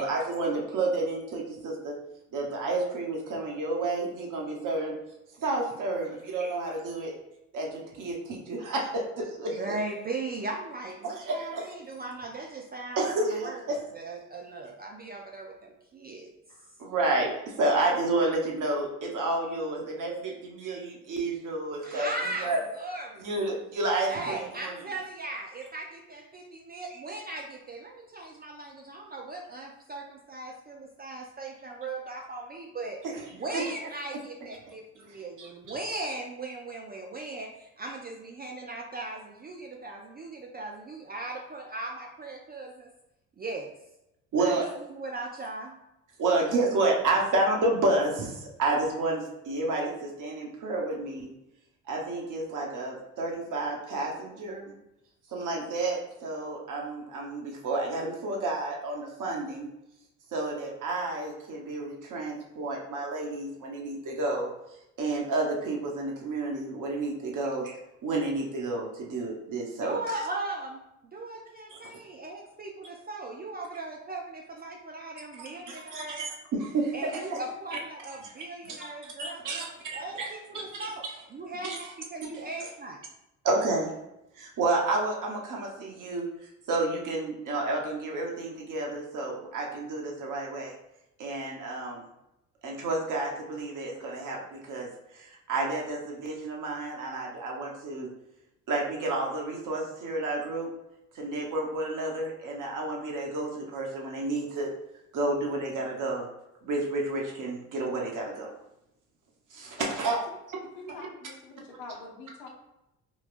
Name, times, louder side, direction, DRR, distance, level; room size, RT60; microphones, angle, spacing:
voice 1, 0.0-2.0 2.3-4.9 5.4-7.1 7.5-9.6 11.0-11.6 13.0-13.8 16.8-22.1 22.4-22.6 23.2-24.8 33.1-33.2 33.5-33.6 35.1-35.5 44.3-44.7 46.2-51.3 51.9-54.7 55.3-59.7 60.3-64.5 65.0-70.2 71.7-71.8 75.4-77.4 77.7-77.8 78.6-78.9 79.2-81.1 81.6-81.9 82.2-82.3 83.4-83.9 84.3-86.3 86.7-90.7 91.2-92.0 92.6-98.1 98.7-100.7 101.1-104.7 105.1-106.3 106.6-108.5 109.5-110.2 110.5-110.6, right 2 dB, 45° right, -1 dB, 1.0 m, -30 dB
voice 2, 9.6-13.6 13.9-16.3 21.8-23.2 24.1-33.0 33.3-42.9 43.4-43.7 44.4-45.8 69.8-70.8 71.1-76.2 76.9-79.6 79.9-81.0 81.3-83.0, right 2 dB, 25° right, 1 dB, 0.4 m, -38 dB
voice 3, 110.8-112.5, left 3 dB, 75° left, 0 dB, 0.9 m, -43 dB
3.9 x 2.2 x 2.4 m, 0.87 s
hypercardioid pair, 55°, 42 cm